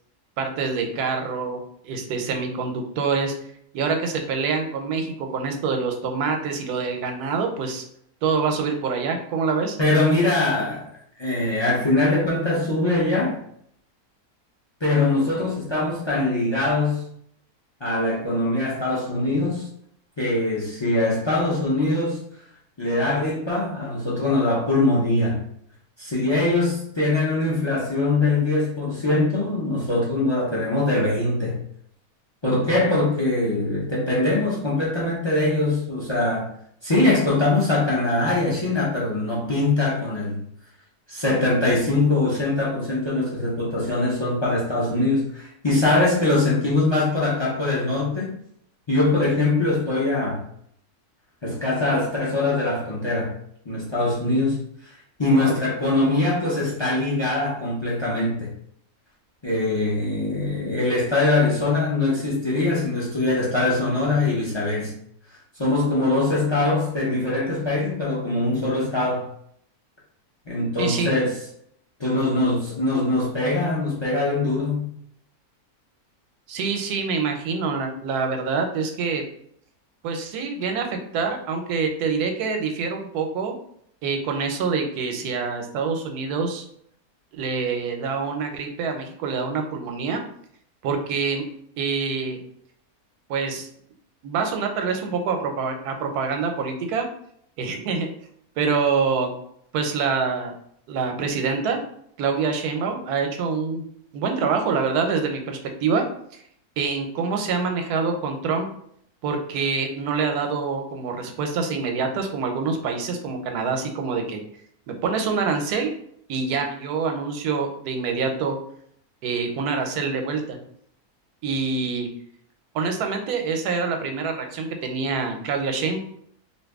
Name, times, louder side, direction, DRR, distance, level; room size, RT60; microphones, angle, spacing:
voice 1, 0.4-3.3 3.7-7.8 8.2-9.8 55.3-55.5 70.8-71.1 76.5-79.2 80.0-80.9 81.1-83.5 84.0-86.7 87.3-90.2 90.8-91.5 91.8-92.4 93.3-93.7 94.2-97.1 97.6-98.1 98.6-99.3 99.7-100.5 100.9-101.8 102.2-103.8 104.1-106.0 106.8-108.7 109.2-114.4 114.9-115.9 116.3-118.6 119.2-120.6 121.4-122.1 122.7-126.0, right 5 dB, 90° right, 5 dB, 1.1 m, -26 dB
voice 2, 9.8-10.9 11.2-13.4 14.8-17.0 17.8-19.7 20.2-22.2 22.8-25.4 26.0-31.6 32.4-36.5 36.8-40.4 41.1-48.3 48.9-50.4 51.4-53.3 53.7-58.5 59.4-64.9 65.6-69.3 70.5-71.4 72.0-74.9, left 2 dB, 40° left, -4 dB, 0.4 m, -22 dB
2.7 x 2.5 x 3.4 m, 0.68 s
omnidirectional pair, 1.6 m